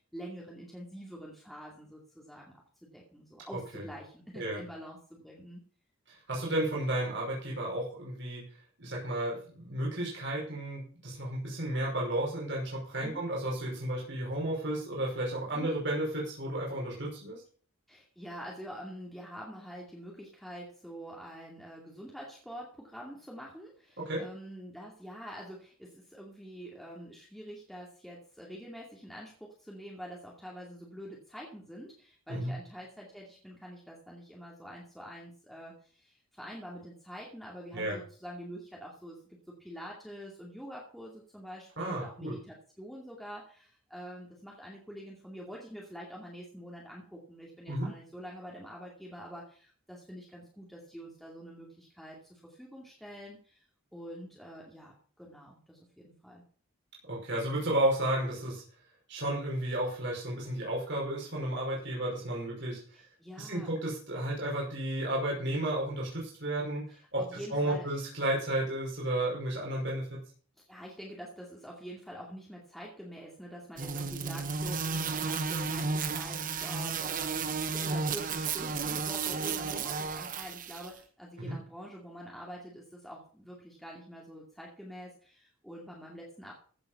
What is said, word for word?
längeren, intensiveren Phasen sozusagen abzudecken, so Okay, auszugleichen, in ja. Balance zu bringen. Hast du denn von deinem Arbeitgeber auch irgendwie, ich sage mal, Möglichkeiten, dass noch 'n bisschen mehr Balance in deinen Job Mhm. reinkommt? Also, hast du jetzt zum Beispiel Homeoffice oder vielleicht auch Mhm. andere Benefits, wo du einfach unterstützt wirst? Ja, also, ähm, wir haben halt die Möglichkeit, so ein, äh, Gesundheitssportprogramm zu machen. Okay. Ähm, das ja, also, es ist irgendwie, ähm, schwierig, das jetzt regelmäßig in Anspruch zu nehmen, weil das auch teilweise so blöde Zeiten sind. Weil ich ja Mhm. in Teilzeit tätig bin, kann ich das dann nicht immer so eins zu eins, äh, vereinbaren mit den Zeiten, aber wir haben Ja. sozusagen die Möglichkeit auch so es gibt so Pilates und Yogakurse zum Beispiel oder Ah, auch cool. Meditation sogar. Ähm, das macht eine Kollegin von mir wollte ich mir vielleicht auch mal nächsten Monat angucken, ne? Ich bin jetzt auch noch Mhm. nicht so lange bei dem Arbeitgeber, aber das finde ich ganz gut, dass die uns da so 'ne Möglichkeit zur Verfügung stellen. Und, äh, ja, genau, das auf jeden Fall. Okay, also würdest du aber auch sagen, dass es schon irgendwie auch vielleicht so 'n bisschen die Aufgabe ist von 'nem Arbeitgeber, dass man wirklich bisschen Ja. guckt, dass da halt einfach die Arbeitnehmer auch unterstützt werden, ob Auf das jeden Fall. Homeoffice, Gleitzeit ist oder irgendwelche anderen Benefits? Ja, ich denke, dass das ist auf jeden Fall auch nicht mehr zeitgemäß, ne, dass man jetzt irgendwie sagt so, man hat so 'n Nine to Five Job oder hundertvierzig Stunden die Woche ohne Homeoffice-Anteil. Ich glaube, also, je nach Mhm. Branche, wo man arbeitet, ist das auch wirklich gar nicht mehr so zeitgemäß. Und bei meinem letzten A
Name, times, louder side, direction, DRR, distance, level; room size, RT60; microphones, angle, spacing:
voice 1, 0.1-2.5 2.9-5.6 13.0-13.3 15.5-15.7 17.9-53.6 53.9-56.4 62.9-63.7 66.9-67.9 70.7-86.5, equal, ahead, -3 dB, 2.4 m, -46 dB
voice 2, 6.1-8.5 8.8-17.4 24.0-24.2 32.3-32.5 37.7-38.0 41.8-42.4 47.7-47.9 57.0-58.6 59.1-62.8 63.4-66.8 67.1-67.2 67.5-70.1 81.4-81.6, right 1 dB, 55° right, -3 dB, 5.3 m, -32 dB
sound 1, 73.8-80.9, right 5 dB, 40° right, 1.1 m, -33 dB
15.5 x 7.9 x 5.7 m, 0.43 s
head